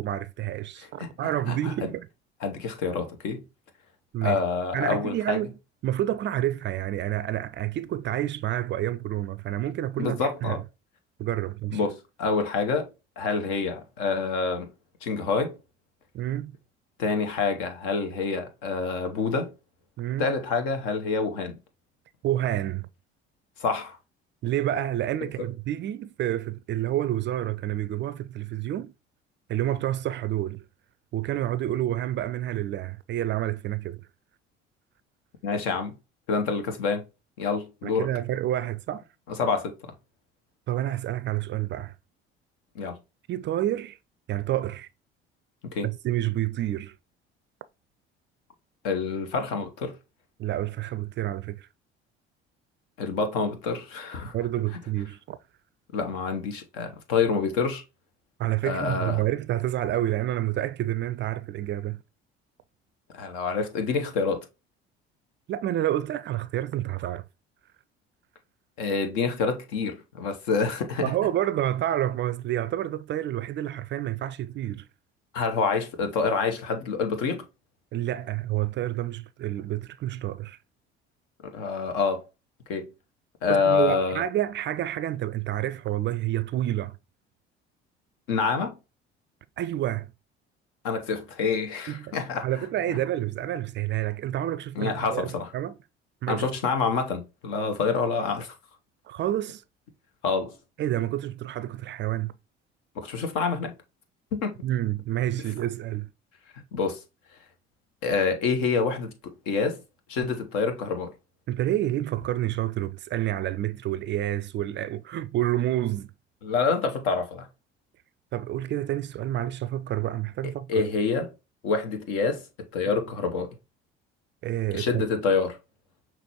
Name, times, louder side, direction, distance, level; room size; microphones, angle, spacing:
voice 1, 0.0-2.1 4.1-4.4 4.7-5.5 5.8-10.6 11.2-11.8 16.1-16.5 20.0-20.3 22.2-22.9 24.4-28.9 29.5-30.6 31.1-34.0 37.8-39.0 40.7-41.9 43.3-44.0 44.3-44.9 45.8-46.9 50.4-51.7 54.3-55.4 58.4-62.0 65.5-67.2 71.0-74.9 77.9-80.6 83.5-87.0 89.6-90.1 91.9-92.2 92.4-95.8 96.2-96.4 99.1-99.6 100.8-102.3 104.6-106.1 111.5-116.1 118.3-120.8 124.4-125.0, right 13 dB, 35° right, 0.4 m, -29 dB
voice 2, 1.5-1.9 2.4-3.4 4.2-5.4 10.0-10.6 11.7-12.9 13.2-14.7 15.0-15.6 17.0-19.5 20.2-21.6 23.6-24.0 25.4-25.5 35.4-36.0 36.3-37.0 37.4-38.1 39.3-39.9 42.7-43.0 45.7-45.9 48.8-50.0 53.0-54.3 55.9-57.8 58.6-59.2 63.1-64.5 68.8-71.1 75.3-77.4 81.4-82.2 82.7-82.9 83.4-84.2 88.3-88.8 90.8-92.5 94.8-95.5 96.3-98.5 100.2-100.6 103.0-103.7 104.3-104.5 106.7-107.0 108.0-109.8 110.1-111.1 116.4-117.5 120.7-121.3 121.6-122.4 122.7-123.6 124.7-125.6, left 4 dB, 65° left, 1.0 m, -27 dB
5.9 x 3.0 x 2.9 m
figure-of-eight pair, 55°, 32 cm